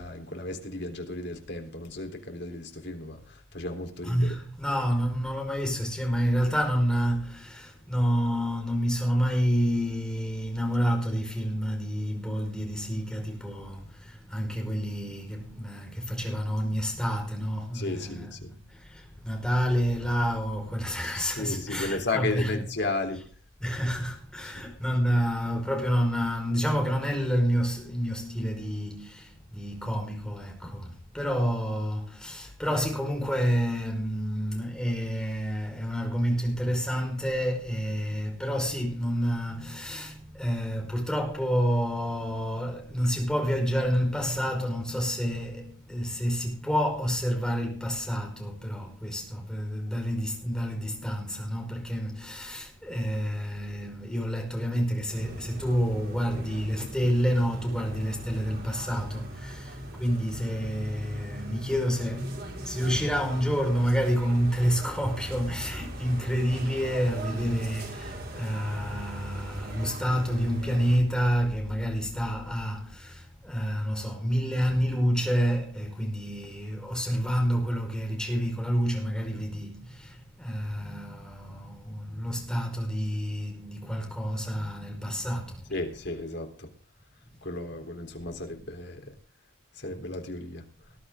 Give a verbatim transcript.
in quella veste di viaggiatori del tempo. Non so se ti è capitato di vedere questo film, ma faceva molto ridere. No, non, non l'ho mai visto, sì, ma in realtà non, no, non mi sono mai innamorato dei film di Boldi e di Sica, tipo anche quelli che, che facevano ogni estate, no? Sì, eh, sì, sì. Natale, là, o quelle, sì, sì, quelle saghe demenziali. Non, proprio non, diciamo che non è il mio, il mio stile di, di comico, ecco. Però, però sì, comunque mh, è, è un argomento interessante, e, però sì, non, eh, purtroppo non si può viaggiare nel passato, non so se, se si può osservare il passato, però questo, dalle, dalle distanze, no? Perché Eh, io ho letto ovviamente che se, se tu guardi le stelle, no, tu guardi le stelle del passato, quindi se mi chiedo se si riuscirà un giorno magari con un telescopio incredibile a vedere uh, lo stato di un pianeta che magari sta a uh, non so, mille anni luce, e quindi osservando quello che ricevi con la luce magari vedi uh, lo stato di, di qualcosa nel passato. Sì, sì, esatto. Quello, quello insomma sarebbe, sarebbe la teoria.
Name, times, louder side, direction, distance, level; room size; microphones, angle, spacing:
voice 1, 0.0-4.4 17.7-18.5 20.9-23.3 24.4-24.6 85.7-86.7 87.4-89.1 89.7-90.6, left 2 dB, 55° left, 3.7 m, -34 dB
voice 2, 4.0-22.5 23.6-62.4 62.6-85.7, equal, 5° left, 4.9 m, -29 dB
sound 1, 55.1-71.0, right 1 dB, 50° right, 5.1 m, -39 dB
20.0 x 12.5 x 3.8 m
head